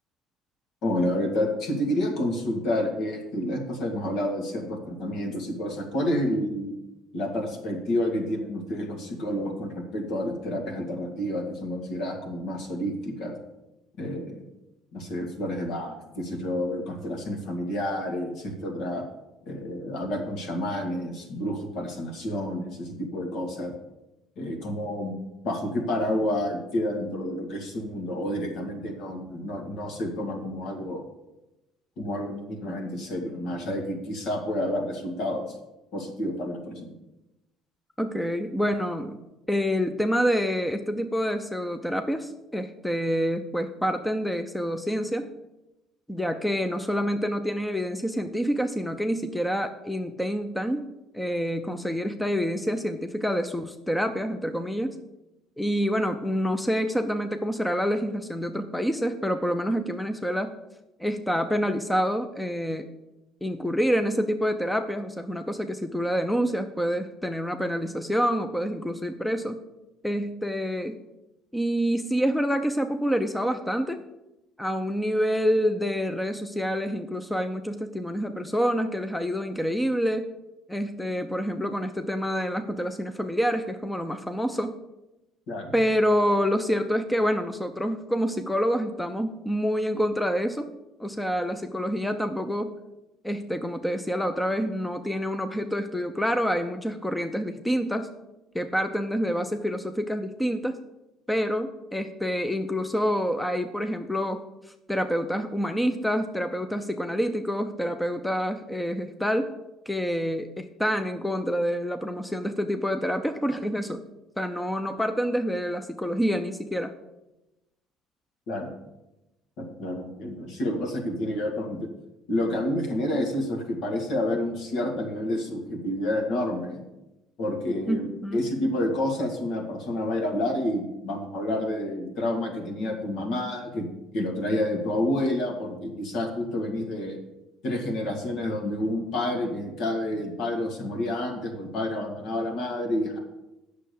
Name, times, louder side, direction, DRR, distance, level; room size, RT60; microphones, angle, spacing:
voice 1, 0.8-6.7 7.1-13.4 14.0-14.5 14.9-19.0 19.5-23.7 24.4-25.1 25.4-31.0 32.0-35.6 35.9-36.9 85.5-85.8 118.5-118.7 119.6-121.9 122.3-126.8 127.4-133.9 134.1-137.2 137.6-143.2, left 1 dB, 65° left, 2 dB, 2.3 m, -29 dB
voice 2, 38.0-39.2 39.5-45.3 46.1-50.9 51.1-55.0 55.6-60.5 61.0-62.9 63.4-69.6 70.0-71.0 71.5-74.0 74.6-80.3 80.7-84.8 85.7-90.7 91.0-92.8 93.2-98.1 98.5-100.8 101.3-104.4 104.9-109.5 109.9-114.0 114.4-116.9 127.9-128.4, equal, 5° left, 8 dB, 0.7 m, -27 dB
8.8 x 6.6 x 6.7 m, 0.96 s
cardioid pair, 120°, 0 cm